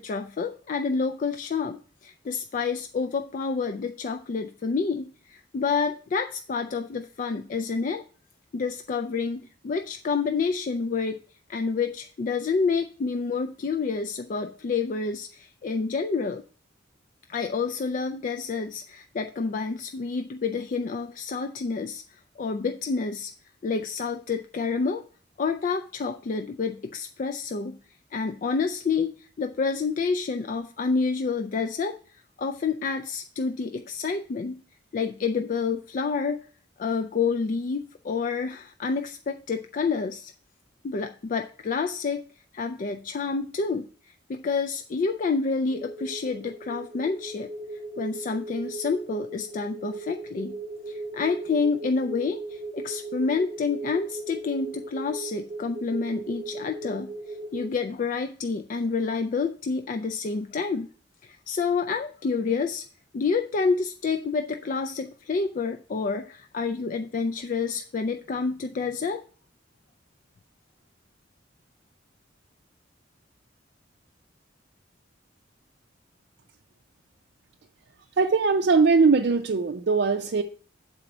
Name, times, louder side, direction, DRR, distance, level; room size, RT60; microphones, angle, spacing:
voice 1, 0.0-8.0 8.5-11.2 11.5-16.4 17.3-23.3 23.6-25.0 25.4-27.8 28.1-34.6 34.9-36.4 36.8-40.3 40.8-42.2 42.5-43.9 44.3-47.5 48.0-50.6 50.9-60.9 61.2-62.8 63.1-69.2, left 4 dB, 45° left, 5 dB, 0.3 m, -28 dB
sound 1, 45.7-57.7, right 3 dB, 30° right, 0.7 m, -38 dB
voice 2, 78.2-80.4, right 4 dB, 60° right, 3 dB, 0.5 m, -21 dB
7.9 x 4.2 x 5.9 m, 0.42 s
head